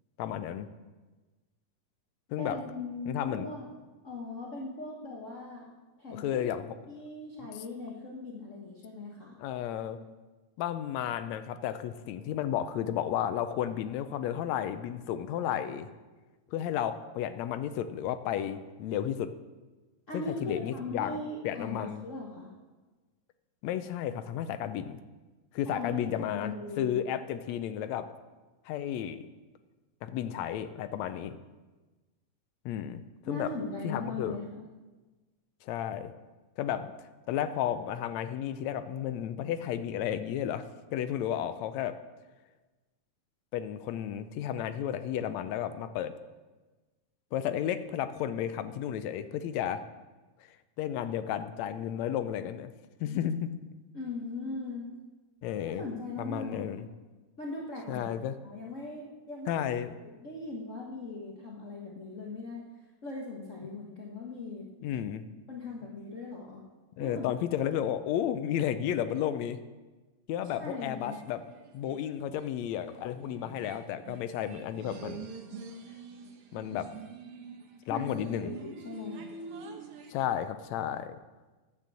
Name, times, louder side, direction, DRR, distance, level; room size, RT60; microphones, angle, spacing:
voice 1, 0.2-0.7 2.3-2.6 3.1-3.5 6.1-6.8 9.4-10.0 10.6-15.9 16.5-19.3 20.1-21.2 21.4-22.0 23.6-25.0 25.5-28.1 28.7-29.3 30.0-31.4 32.7-33.0 33.3-33.5 33.8-34.4 35.6-36.1 36.6-36.9 37.3-40.6 40.9-42.0 43.5-46.1 47.3-49.8 50.8-52.7 53.0-53.6 55.4-55.8 56.2-56.9 57.9-58.3 59.5-59.9 64.8-65.3 67.0-69.6 70.3-71.4 71.7-75.3 76.5-76.9 77.9-78.5 80.1-81.2, left 10 dB, 75° left, 11 dB, 1.7 m, -32 dB
voice 2, 2.4-3.7 4.0-5.7 6.0-6.5 6.9-9.4 20.1-22.5 25.6-27.0 33.3-34.7 53.9-54.9 55.6-56.8 57.4-62.7 63.0-64.7 65.5-66.6 67.0-67.2 70.6-71.2 77.9-79.3, left 3 dB, 55° left, -3 dB, 0.8 m, -39 dB
sound 1, 70.8-80.3, right 5 dB, 60° right, 1.7 m, -46 dB
10.5 x 8.3 x 7.5 m, 1.2 s
omnidirectional pair, 3.5 m